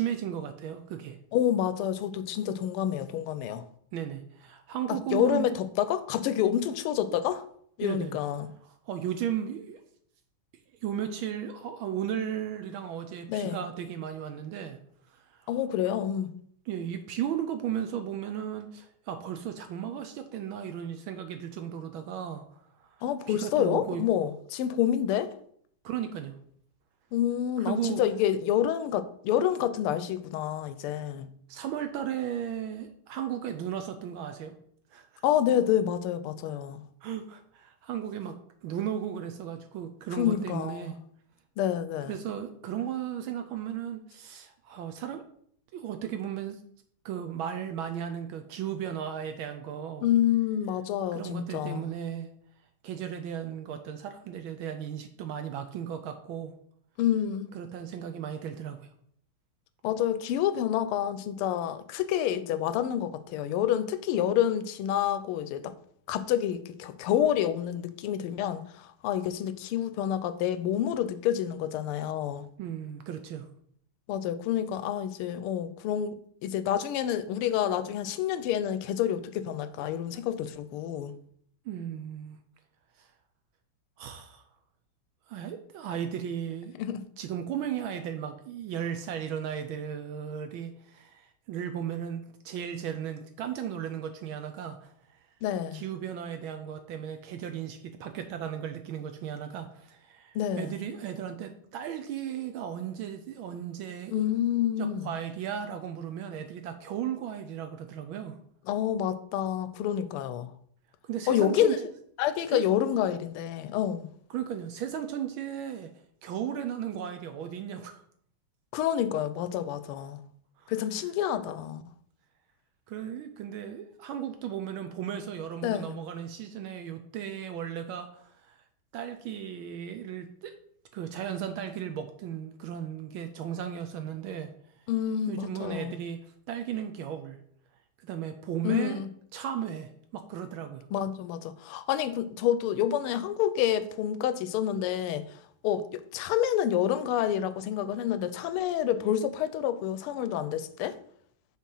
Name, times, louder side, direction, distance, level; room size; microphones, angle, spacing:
voice 1, 0.0-1.2 3.9-5.5 7.8-8.2 8.7-9.8 10.8-14.8 15.1-15.5 16.7-22.4 22.8-22.9 23.3-24.0 25.8-26.3 27.6-28.0 31.5-34.5 34.9-35.2 37.0-38.3 38.6-41.0 42.0-45.2 45.7-46.6 47.0-50.1 51.1-52.3 52.8-56.5 57.5-58.9 72.6-73.5 81.6-82.4 83.0-83.1 84.0-84.4 85.3-86.7 87.2-94.9 95.7-104.3 104.8-108.4 111.1-111.8 112.5-112.6 114.3-115.9 116.2-118.0 120.6-120.7 122.9-128.6 128.9-130.5 130.9-134.5 135.3-136.2 136.5-137.4 138.0-139.0 139.3-140.9, right 9 dB, 75° right, 1.4 m, -35 dB
voice 2, 1.3-3.6 4.9-7.4 7.8-8.5 13.3-13.6 15.5-16.3 23.0-25.3 27.1-31.3 35.2-36.8 40.2-41.0 41.6-42.1 50.0-51.9 57.0-57.5 59.8-65.7 66.1-72.5 74.1-81.2 86.8-87.0 95.4-95.8 100.3-100.7 104.1-105.1 108.7-110.5 111.3-111.8 112.2-114.1 118.7-120.2 120.7-121.8 125.6-126.0 134.9-136.0 138.6-139.1 140.9-145.3 145.6-151.0, left 10 dB, 85° left, 1.5 m, -28 dB
6.3 x 3.9 x 5.5 m
omnidirectional pair, 2.4 m